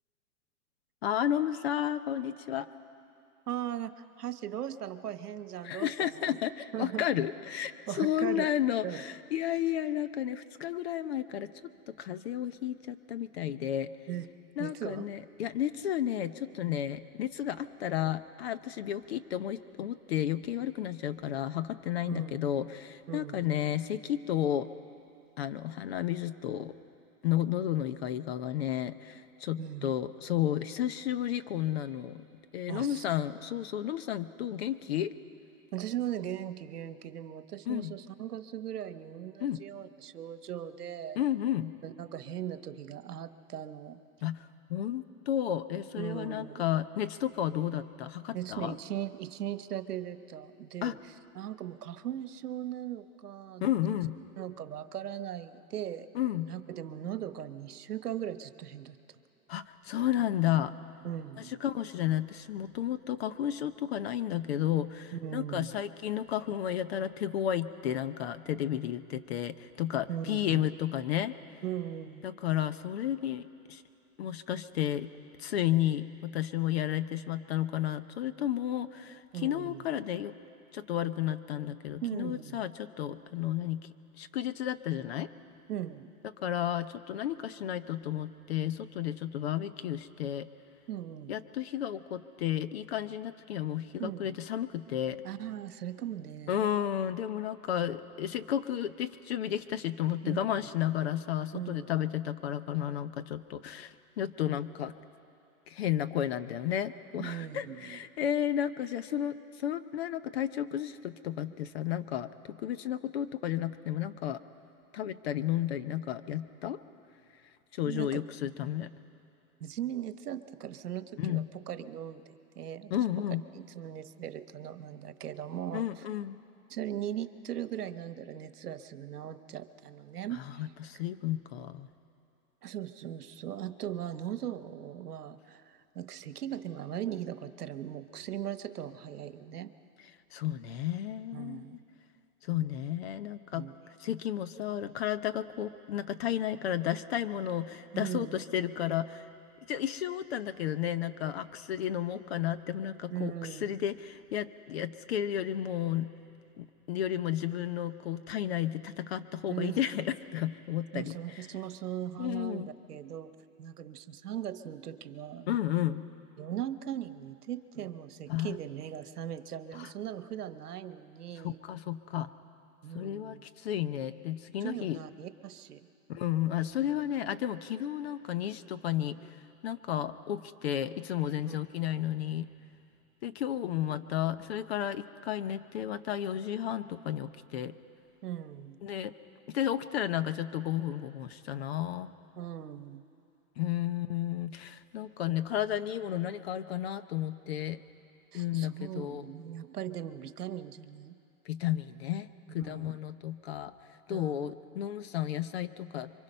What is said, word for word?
あ、のむさん、こんにちは。ああ、ハッシーどうしたの？声変じゃん。どうしたの？わかるわそんかる。なの。うん。いやいや、なんかね、ふつかぐらい前からちょっと風邪をひいちゃったみたいで、え、なん熱は？かね、いや、熱はね、ちょっとね、熱があったら、あ、私病気って思い、思って余計悪くなっちゃうから測ってないんだけうん、ど、なんかうん。ね、咳と、あの、鼻水と、の、喉のイガイガがね、ちょっええと、そう、久しぶりこんなの。えー、あ、ノムすさん、そうそう、ノムさんどう元気？私もね、元気元気。でも私もそう、うん、さんがつぐらいに同じうん、ような症状で、うん、うん。なんか変な時があったの。あ、本当。え、そうれはなんん。か、熱とかはどうだった？測っ熱ね、た？一日、一日だけ出た。で、あ、なんかもう花粉症なのか、うんう熱ん、なのかわからないで、うん。なんかでも喉がにしゅうかんぐらいずっと変だった。あ、そうなんだ。うん。同じかもしれない。私もともと花粉症とかないんだけど、うなんかん。最近の花粉はやたら手強いってなんかテレビで言ってて、とか うん。ピーエム とかね。うん。だからそれにしもしかしてついに私もやられてしまったのかな。それともう昨日かん。らでよちょっと悪くなったんだけど、う昨日ん。さ、ちょっとあの何き祝日だったじゃない？うん。だからちょっと何かしないとと思って外でちょっとバーベキューして、うん。やっと日が起こっていい感じになった時にはもう日が暮れてうん。寒くて、ああ、それかもうね。ーん、でもなんか、せっかくでき、準備できたしと思って我慢しながらさ、外で食べてたからかな、なんかちょっと、ちょっとなんか、変な声なんだよね。うん。えー、なんかじゃあ、その、その、な、なんか体調崩した時とかってさ、なんか特別なこととかじゃなくても、なんか食べたり飲んだりなんかやった？症状なんか、を良くするため。初め熱あったから、その時はうん。ポカリ飲んでて、う私ポカリいんうん。つも熱出ると飲むんだけども、うんうん。それにリットルぐらい飲んだら熱はすぐ治っちゃったのね。ああ、やっぱ水分か。そうそうそう。あとは喉は、なんか咳がでもあまりにひどかったらもう薬もらっちゃった方が早いよね。そうね。うん。そうね。なんか、うん。咳もさ、体がこう、なんか体内から出したいものを出そうとしてるから、じゃ一瞬思ったんだけどね、なんか、あ、薬飲もうかなって、もなんかうこう、薬ん。でや、やっつけるよりも、よりも自分のこう、体内で戦った方がいいんじゃないかと思ったり。そう、私もそうう派なんだん。けど、なんかでもそのさんがつの時は、うんうん。夜中に寝てても咳であ、目が覚めちゃう。でもそんなの普段ないのに、そっかそっか。うそれはきん。ついね。で、次のそういうのな日、い？し。うん、あ、それはね、あ、でも昨日なんかにじとかになんか起きて、いつも全然起きないのに。で、今日もまた、それから一回寝て、またよじはんとかに起きて。うん。で、で、起きたらなんかちょっとごふんごふんしたな。うん。うーん、なんかね、体にいいもの何かあるかなと思ってるんだけそうね。やっど、ぱりでもビタミンじゃない？ビタミンね、果うん。物とか、どうノムさん野菜とか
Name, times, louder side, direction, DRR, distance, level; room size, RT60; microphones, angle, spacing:
voice 1, 1.0-2.7 5.6-11.5 11.9-13.9 14.6-24.7 25.4-26.7 27.2-32.2 32.5-35.1 37.7-37.9 39.4-39.6 41.2-41.7 44.2-48.7 50.8-50.9 53.6-54.2 56.1-56.5 59.5-60.7 61.6-71.4 72.2-73.8 74.2-75.1 75.4-80.3 80.7-83.9 84.2-85.3 86.4-90.5 91.3-95.2 96.5-104.9 105.7-114.4 114.9-116.8 117.7-118.9 121.2-121.5 122.9-123.4 125.7-126.4 130.4-131.9 140.3-141.6 142.4-143.7 144.0-149.2 149.7-153.3 153.6-156.1 156.6-161.2 162.2-162.7 165.5-166.0 168.3-168.6 169.7-169.9 171.4-172.3 172.9-175.0 176.1-179.2 179.6-182.5 183.2-187.7 188.8-189.1 189.5-192.1 193.6-197.8 198.3-199.2 201.5-203.7 204.1-206.1, left 11 dB, 45° left, 12 dB, 0.8 m, -32 dB
voice 2, 3.5-6.4 6.7-7.0 7.9-8.5 8.8-9.0 14.1-14.3 14.6-15.1 22.1-22.3 23.1-23.5 29.6-29.9 32.7-33.0 35.7-41.2 41.8-44.0 46.0-46.6 48.3-51.0 51.3-54.0 54.4-56.1 56.5-59.0 61.0-61.6 65.1-65.8 70.1-70.7 71.6-72.3 79.3-79.8 82.0-82.7 85.7-86.1 90.9-91.3 94.0-94.4 95.2-96.7 100.2-100.4 101.5-101.8 107.2-108.0 117.8-118.2 119.6-122.9 123.5-125.9 126.7-130.4 132.6-139.7 141.3-141.8 143.5-143.7 147.9-148.4 153.1-153.8 159.5-159.9 160.9-163.3 163.6-165.5 166.4-171.6 172.8-173.5 174.6-175.9 181.5-181.6 188.2-188.8 192.4-193.0 198.3-201.2 202.6-203.0 204.1-204.5, right 11 dB, 80° right, 11 dB, 1.1 m, -39 dB
27.5 x 24.5 x 5.5 m, 2.7 s
hypercardioid pair, 150°, 45 cm